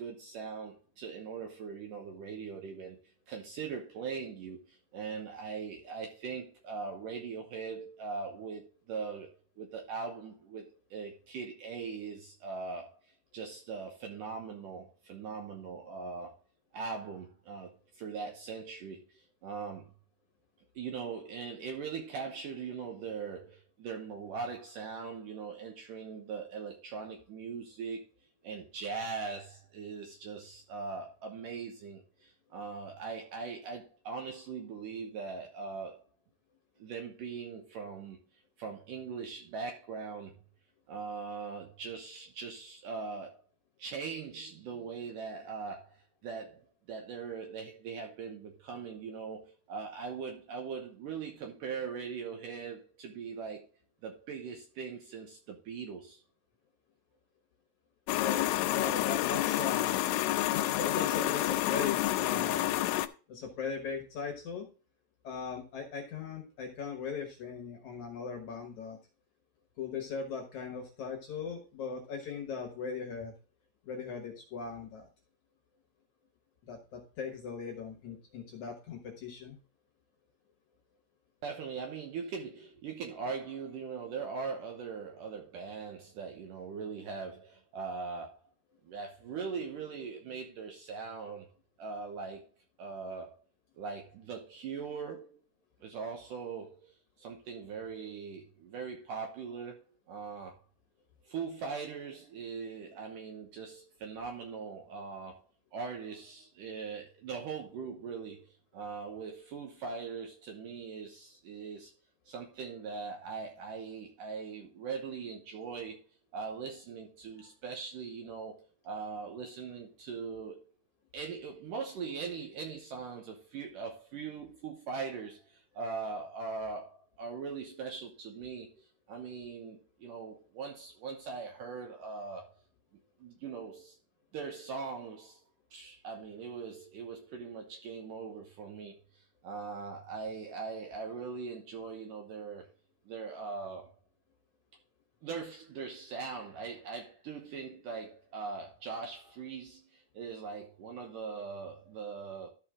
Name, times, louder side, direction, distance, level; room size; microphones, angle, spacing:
voice 1, 0.0-3.0 3.3-16.4 16.7-19.9 20.8-28.0 28.4-36.1 36.8-38.2 38.6-40.3 40.9-43.4 43.8-53.7 54.0-56.2 81.4-88.4 88.8-91.5 91.8-92.4 92.8-93.4 93.8-95.4 95.8-100.6 101.3-105.4 105.7-111.9 112.3-116.0 116.3-120.6 121.1-132.5 133.2-134.0 134.3-135.4 135.7-142.7 143.1-143.9 145.2-152.5, right 5 dB, 70° right, 2.1 m, -41 dB
sound 1, 58.1-63.1, left 15 dB, 90° left, 2.7 m, -29 dB
voice 2, 58.2-60.0 60.5-62.8 63.3-64.7 65.2-69.0 69.8-73.3 73.8-75.1 76.6-79.5, left 5 dB, 60° left, 2.1 m, -39 dB
13.5 x 5.1 x 3.6 m
omnidirectional pair, 4.8 m